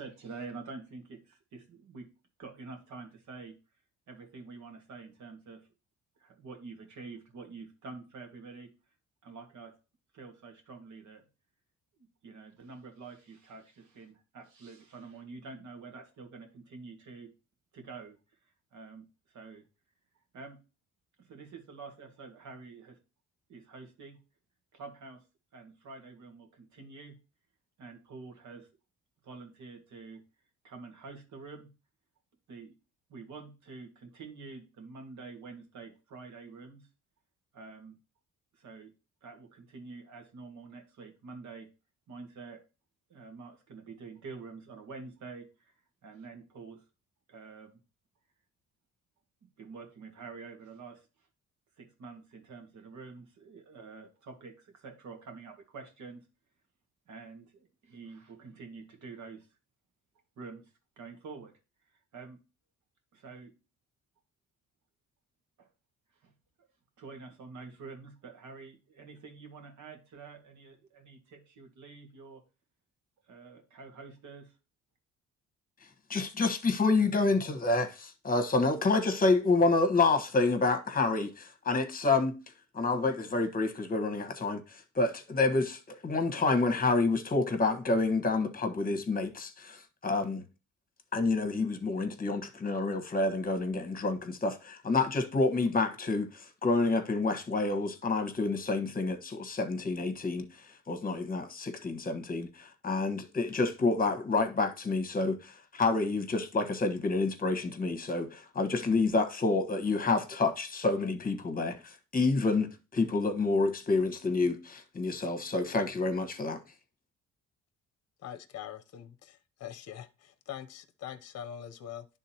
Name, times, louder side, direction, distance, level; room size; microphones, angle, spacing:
voice 1, 0.0-2.1 2.4-3.6 4.1-5.7 6.2-8.7 9.2-9.7 10.1-11.3 12.0-17.3 17.7-19.6 20.3-20.6 21.2-23.0 23.5-24.2 24.7-25.2 25.5-27.2 27.8-28.7 29.2-30.2 30.6-31.7 32.5-32.7 33.1-36.9 37.5-38.0 38.5-38.9 39.2-41.7 42.1-42.6 43.1-45.7 46.0-46.8 47.3-47.8 49.6-51.1 51.8-56.2 57.1-59.5 60.4-61.5 61.9-62.4 63.1-63.5 65.6-65.7 66.2-66.3 66.6-66.7 67.0-72.4 73.2-74.6, right 4 dB, 70° right, 1.9 m, -47 dB
voice 2, 76.1-82.3 82.7-90.4 91.1-116.6, left 3 dB, 30° left, 1.3 m, -28 dB
voice 3, 118.2-122.0, left 9 dB, 55° left, 0.7 m, -43 dB
11.0 x 3.7 x 2.9 m
cardioid pair, 90°, 30 cm